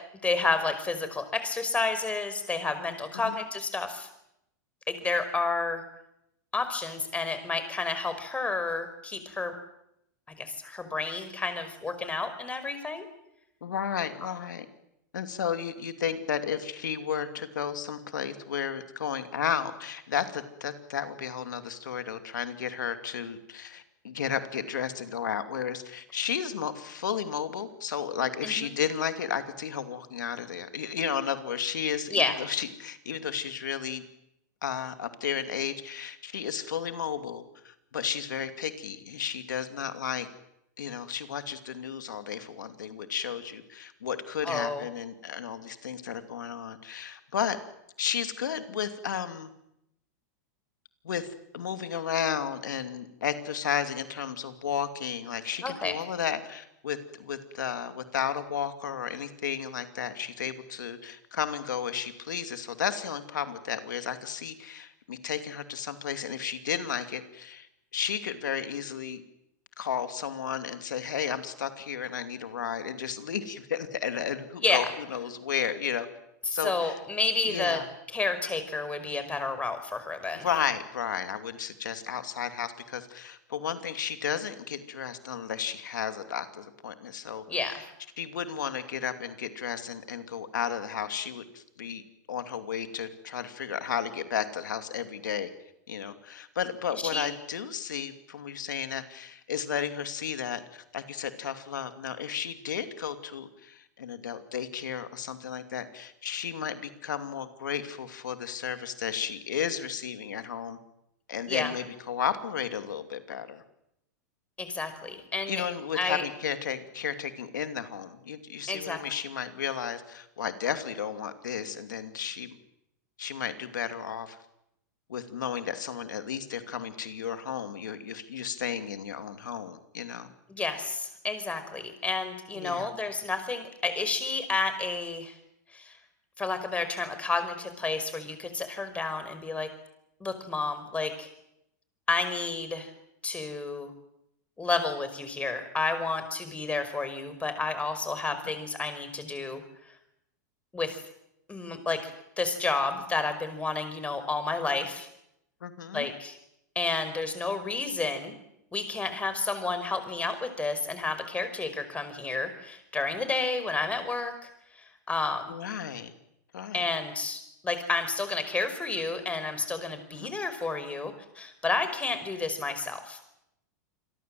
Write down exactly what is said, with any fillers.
They have, like, physical exercises, they have mental Mhm. cognitive stuff. Like, there are options, and it might kinda help her keep her I guess, her brain kind of working out and everything. Right, right. And so you you think that if she were to go someplace where it's going out, that's a that that would be a whole 'nother story, though, trying to get her to get up, get dressed, and go out, whereas she's mo fully mobile, so, like, if she Mhm. didn't like it, I could see her walking out of there. Y you know, in other words, she is even Yeah. though she even though she's really, uh, up there in age, she is fully mobile, but she's very picky, and she does not like you know, she watches the news all day, for one thing, which shows you what could Oh. happen and and all these things that are going on. But she's good with, um with moving around and exercising in terms of walking, like, she can do Okay. all of that with with, uh without a walker or anything like that. She's able to come and go as she pleases, so that's the only problem with that, whereas I could see me taking her to some place, and if she didn't like it, she could very easily call someone and say, "Hey, I'm stuck here and I need a ride," and just leave and and and who go Yeah. who knows where, you know? So So, maybe the yeah. caretaker would be a better route for her then. Right, right. I wouldn't suggest outside house because, for one thing, she doesn't get dressed unless she has a doctor's appointment, so Yeah. she wouldn't wanna get up and get dressed and and go out of the house. She would f be on her way to try to figure out how to get back to the house every day, you know? But Is but what I she do see from you saying that is letting her see that, like you said, tough love. Now, if she did go to an adult daycare or something like that, she might become more grateful for the service that she is receiving at home and then Yeah. maybe cooperate a little bit better. Exactly, You and know, and with I having caretake caretaking in the home, you you see what I mean? Exactly. She might realize, "Well, I definitely don't want this," and then she she might do better off with knowing that someone at least they're coming to your home, you're you're you're staying in your own home, you know? Yes, exactly, and, you Yeah. know, there's nothing uh, is she at a for lack of a better term, a cognitive place where you could sit her down and be like, "Look, mom, like, I need to level with you here. I want to be there for you, but I also have things I need to do with, mm, like, this job that I've been wanting, you know, all my life, Mhm. like, and there's no reason we can't have someone help me out with this and have a caretaker come here during the day when I'm at work, um" Right, right. "and, like, I'm still gonna care for you, and I'm still gonna be Mhm. there for you, but I can't do this myself."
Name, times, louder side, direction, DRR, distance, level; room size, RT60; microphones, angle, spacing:
voice 1, 0.2-4.1 4.9-5.8 6.5-9.5 10.4-13.1 28.4-28.7 32.1-32.3 44.4-44.9 55.6-55.9 74.6-74.9 76.4-77.8 78.1-80.5 87.5-87.7 96.9-97.3 111.5-111.7 114.6-115.6 115.9-116.3 118.7-119.0 130.5-135.4 135.7-135.9 136.4-139.7 140.2-141.3 142.1-142.9 143.2-143.9 144.6-149.6 150.7-151.0 151.5-152.1 152.4-155.1 155.9-156.4 156.7-158.3 158.7-164.3 164.7-165.6 166.7-173.2, left 3 dB, 15° left, 9 dB, 5.1 m, -30 dB
voice 2, 13.6-14.7 15.1-34.0 34.6-40.3 40.8-47.6 48.0-49.5 51.0-51.3 51.5-67.7 67.9-69.2 69.8-76.1 76.5-77.0 77.4-77.8 80.3-87.8 88.2-92.0 92.3-95.5 95.9-110.8 111.3-113.6 115.5-122.5 123.2-124.4 125.1-130.3 132.6-132.9 155.6-156.1 165.5-166.1 166.5-166.8 170.1-170.3, left 8 dB, 85° left, 9 dB, 2.7 m, -33 dB
28.0 x 22.5 x 7.8 m, 0.80 s
hypercardioid pair, 110°, 10 cm